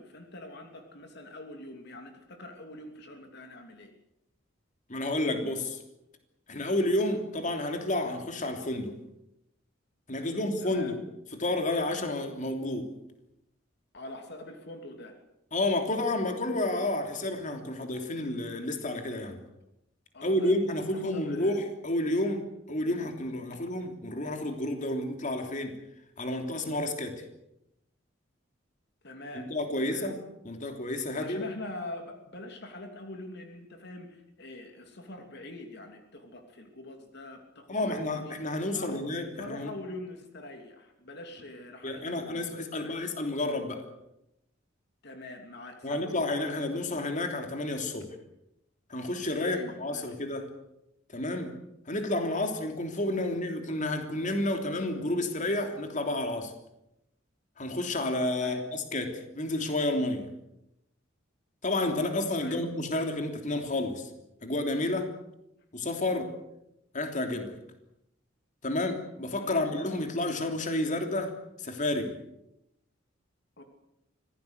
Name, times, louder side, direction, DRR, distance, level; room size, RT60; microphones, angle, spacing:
voice 1, 0.0-3.9 10.2-11.0 13.9-15.2 20.1-21.6 29.0-30.1 31.2-39.1 39.3-43.0 45.0-46.1 49.4-50.1 58.4-58.6 62.4-62.7 69.4-69.6 73.6-73.7, left 1 dB, 60° left, 4 dB, 2.9 m, -44 dB
voice 2, 4.9-5.8 6.5-8.9 10.1-11.0 11.4-12.9 15.5-19.4 20.2-25.8 26.2-27.2 29.3-30.2 30.4-31.5 37.7-39.7 41.8-43.9 45.8-48.1 48.9-50.5 51.1-51.5 51.9-56.5 57.6-60.3 61.6-64.1 64.4-65.1 65.7-66.3 66.9-67.5 68.6-71.3 71.6-72.1, left 1 dB, 40° left, 5 dB, 3.2 m, -30 dB
25.5 x 17.5 x 8.2 m, 0.85 s
head